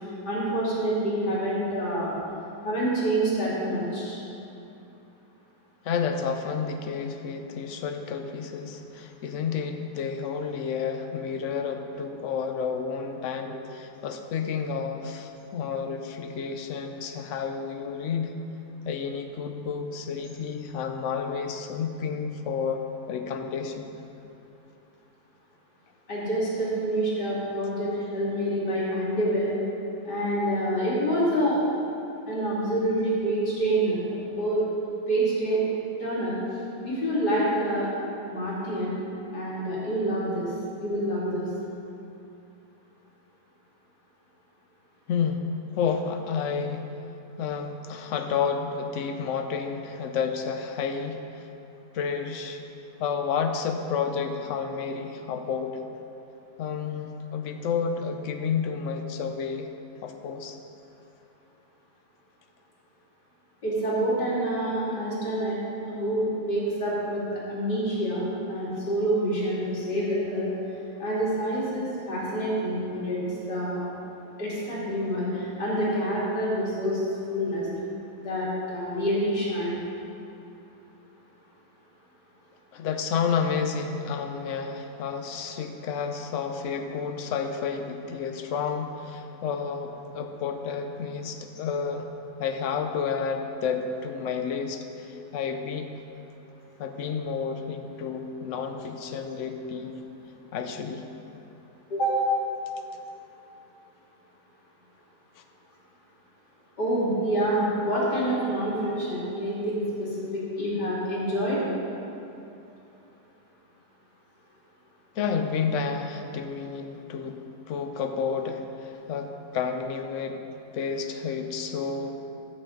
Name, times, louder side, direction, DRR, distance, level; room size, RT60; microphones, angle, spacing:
voice 1, 0.2-2.2 2.6-4.2 26.1-29.5 30.0-31.6 32.3-33.9 34.4-34.7 35.1-35.6 36.0-36.4 36.8-37.9 38.3-38.9 39.3-40.5 40.8-41.4 63.6-67.2 67.5-70.5 71.0-73.2 73.5-73.8 74.4-77.0 77.3-77.7 78.2-79.8 101.9-102.2 106.8-111.7, right 1 dB, 85° left, -7 dB, 3.0 m, -27 dB
voice 2, 5.8-18.3 18.9-22.8 23.1-23.9 45.1-46.9 47.4-51.5 51.9-52.6 53.0-55.8 56.6-59.7 60.0-60.6 82.7-92.1 92.4-95.9 96.8-99.9 100.5-101.0 115.1-122.1, left 6 dB, 60° left, 6 dB, 0.8 m, -30 dB
14.0 x 6.4 x 3.8 m, 2.8 s
omnidirectional pair, 1.7 m